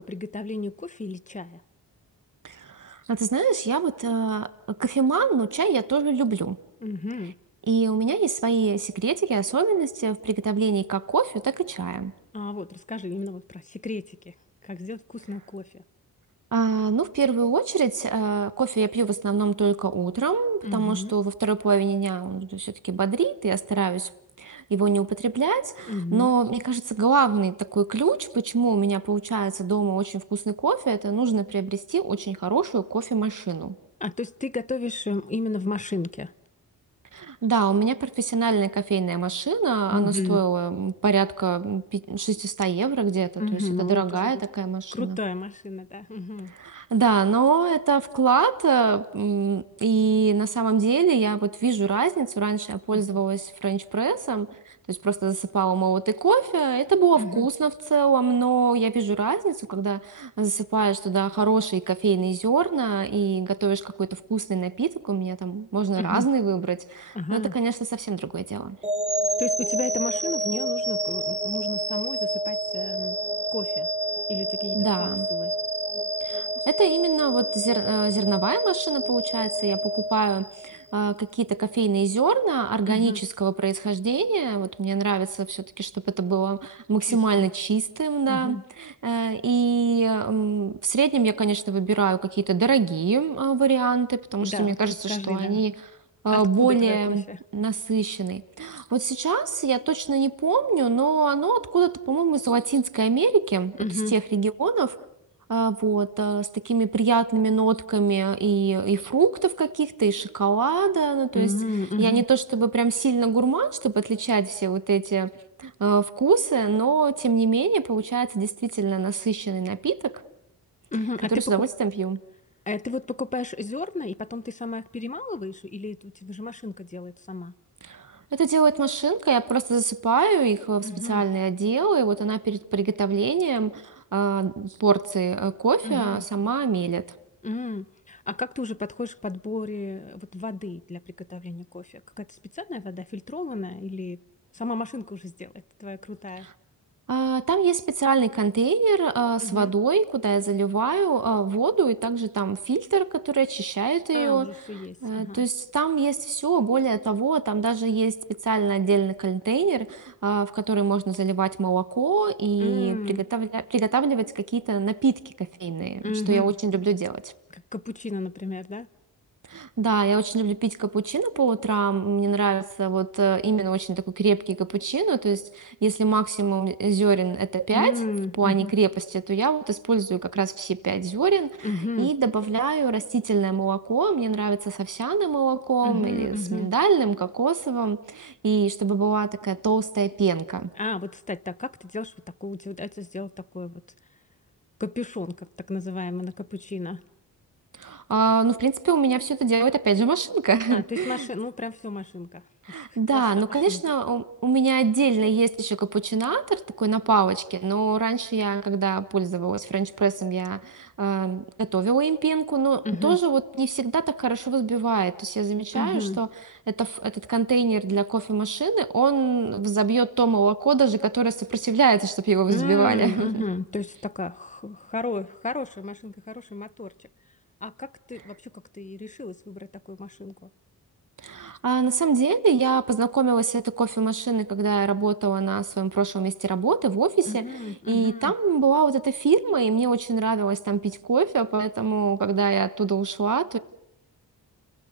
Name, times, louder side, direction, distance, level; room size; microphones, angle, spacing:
voice 1, 0.0-1.6 6.8-7.4 12.3-14.3 14.6-15.8 20.6-21.1 25.9-26.3 34.0-36.3 39.9-40.4 43.4-44.3 44.9-46.5 52.9-53.2 57.2-57.5 66.0-66.3 67.1-67.5 69.4-73.2 73.5-73.9 74.3-75.5 82.9-83.2 87.1-87.5 88.3-88.6 94.4-95.6 96.3-97.4 103.8-104.2 111.3-112.2 120.9-121.6 122.7-127.5 130.8-131.2 135.8-136.2 137.4-144.2 144.5-146.5 149.4-149.7 154.1-155.4 162.6-163.2 166.0-166.6 167.5-168.9 177.7-178.7 181.6-182.1 185.8-186.7 190.8-193.8 194.8-197.0 200.7-202.9 203.1-203.2 203.5-203.8 212.8-213.2 215.7-216.2 222.5-227.1 227.6-230.5 237.3-238.3, left 3 dB, 20° left, 0.9 m, -32 dB
voice 2, 2.4-6.6 7.7-12.1 16.5-24.1 24.4-33.7 37.1-45.2 46.6-68.8 74.7-75.3 76.2-95.7 96.2-97.2 97.5-103.8 104.1-105.0 105.5-111.5 112.0-115.3 115.6-120.2 121.3-122.2 127.9-128.0 128.3-137.1 147.1-154.5 155.0-167.3 169.5-177.9 178.4-181.7 182.0-190.7 197.8-201.3 202.7-216.3 216.7-223.4 231.2-243.6, right 5 dB, 50° right, 1.4 m, -24 dB
sound 1, 68.8-80.9, right 1 dB, 15° right, 1.3 m, -28 dB
29.5 x 23.0 x 6.7 m
cardioid pair, 60°, 40 cm